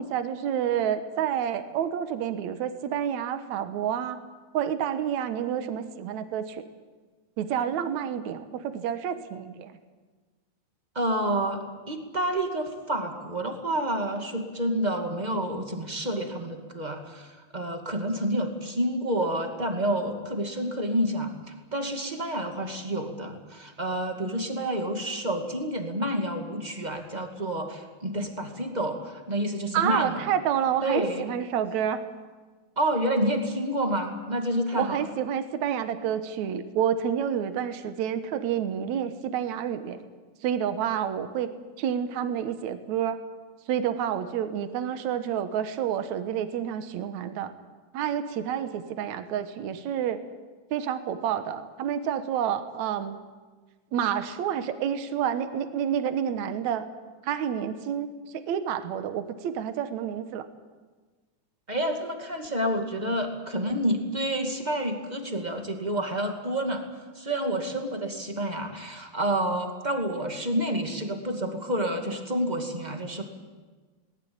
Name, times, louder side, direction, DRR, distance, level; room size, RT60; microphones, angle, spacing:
voice 1, 0.0-4.2 4.5-6.7 7.4-9.7 29.7-32.0 34.7-40.0 40.4-41.5 41.8-43.2 43.7-47.5 47.9-50.2 50.7-53.2 53.9-56.8 57.2-58.1 58.3-60.5, right 9 dB, 75° right, 9 dB, 2.5 m, -29 dB
voice 2, 10.9-30.3 30.8-31.3 32.8-35.0 61.7-66.8 67.1-73.2, right 1 dB, 15° right, 4 dB, 2.1 m, -29 dB
21.5 x 19.0 x 8.8 m, 1.4 s
omnidirectional pair, 3.4 m